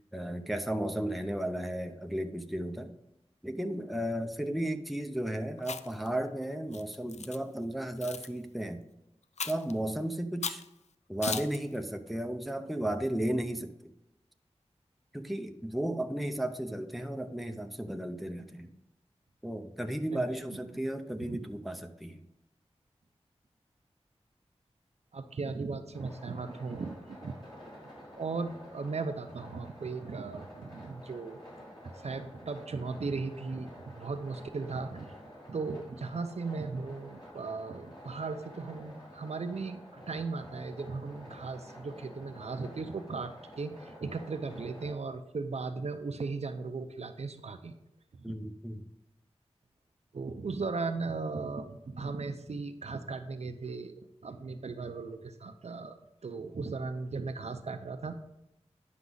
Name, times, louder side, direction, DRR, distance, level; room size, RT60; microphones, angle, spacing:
voice 1, 0.1-2.9 3.4-8.8 9.4-10.6 11.1-13.9 15.1-18.7 19.4-22.2 48.2-48.8, right 1 dB, ahead, 6 dB, 0.6 m, -34 dB
Chewing mastication, 5.6-6.1 6.7-7.4 8.0-8.3 9.4-9.7 10.4-10.7 11.2-11.6, left 6 dB, 80° left, 0.4 m, -36 dB
voice 2, 25.1-27.3 28.2-31.4 31.8-35.1 35.5-47.7 48.2-48.4 50.1-55.9 56.2-58.2, right 4 dB, 70° right, 8 dB, 0.6 m, -37 dB
sound 1, 25.9-44.9, equal, 45° left, 3.4 m, -50 dB
9.6 x 6.0 x 3.9 m, 0.86 s
wide cardioid pair, 75°, 11 cm